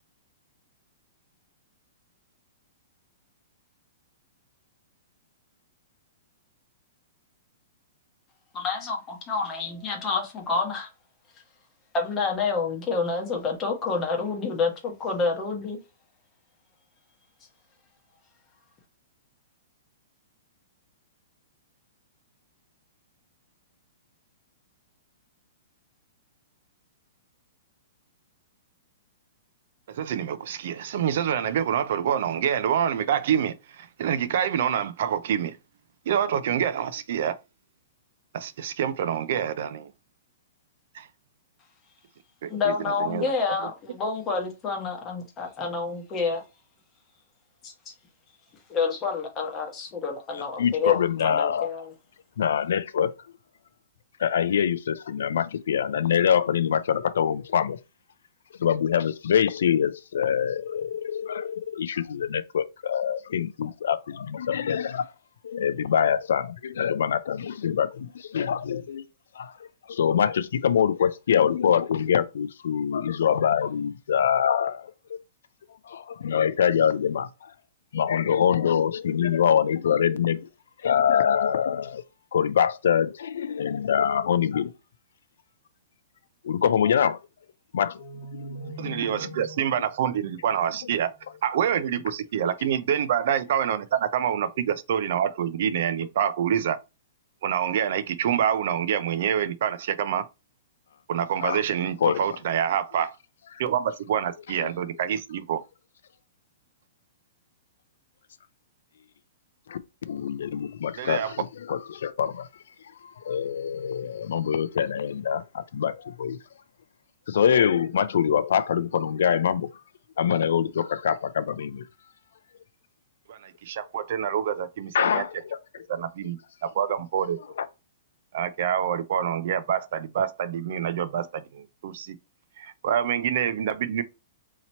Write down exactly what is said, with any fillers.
Unaweza ukiwa unaingia tu alafu ukaona hamna anayeongea, unaanza unatoka unarudi, unatoka unarudi. Sasa nimekusikia. Sasa mnyisazo ananiambia kuna watu walikuwa wanaongea, ndio maana nimekaa kimya. Ila nikikaa hivi naona mpako kimya. Ila watu wakiongea nawasikia. Na sijasikia mtu anaongea ndani. Ndio unaongea, Bongo alikuwa anaongea. Ndio alikuwa anaongea na network. I hear you says in macho pia na naelewa kwa nini macho anapata huo mkwamo. Sababu we have a very serious uh, issues with the network. Uh, things this app is being suppressed uh, vibaya sana. Ndio maana hata Simba. So macho siki kama ulikuwa sikia walikuwa wakiongea kuhusu hizo habari za na wahitaji wa jamaa mahondo hondo si nini wao wanaitwa redneck uh, Cory Bastard and uh, Honeybill. Ulikuwa pamoja nao macho? Niliwasikia Simba na Fundi nilikuwa nawasikia. Wewe nilikusikia lakini then baadaye ikawa inaonekana kama unapiga story na watu wengine, yani mpaka kuuliza unaongea na hiki chumba au unaongea mwenyewe, nikawa nasikia kama kuna conversation tofauti na ya hapa. Sio kwamba sikuwa nasikia, ndio nikahisi hivyo. Jaribu kubakia hapo kuhakikisha kwamba eh mambo yote yanaenda atibaki hivyo. Sasa wewe macho uliwapata ulikuwa unaongea mambo ama na wewe ulitoka kapa kama mimi? Bwana ikishakuwa tena lugha za kimisamiati ya Kiingereza na bini na kuaga mpole tu. Yake hao walikuwa wanaongea bastard bastard, mimi najua bastard ni tusi. Kwa wengine inabidi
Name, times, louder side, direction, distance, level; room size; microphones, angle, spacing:
voice 1, 8.5-10.9 11.9-15.8 42.5-46.4 47.6-47.7 48.7-51.9, left 4 dB, 20° left, 0.9 m, -28 dB
voice 2, 29.9-35.6 36.1-37.4 38.3-39.9 40.9-41.1 42.4-43.3 88.8-91.1 91.4-96.8 97.4-100.3 101.1-103.2 103.6-105.6 111.0-111.3 123.3-125.2 125.9-126.4 126.6-127.4 128.3-132.2 132.6-134.0, right 9 dB, 50° right, 0.3 m, -26 dB
voice 3, 50.3-51.7 52.4-53.2 54.2-57.8 58.6-65.1 65.4-69.0 69.3-69.5 69.9-74.9 75.8-77.5 77.9-80.5 80.8-82.0 82.3-84.7 86.4-87.2 87.7-88.1 88.3-89.2 101.4-101.6 102.0-102.2 103.5-103.6 109.7-109.8 110.1-112.5 113.2-116.4 117.3-119.7 120.2-121.8 124.9-125.6 127.6-127.7, left 8 dB, 75° left, 0.4 m, -24 dB
sound 1, 87.9-91.4, right 1 dB, 25° right, 1.0 m, -42 dB
2.9 x 2.8 x 4.1 m
hypercardioid pair, 165°, 0 cm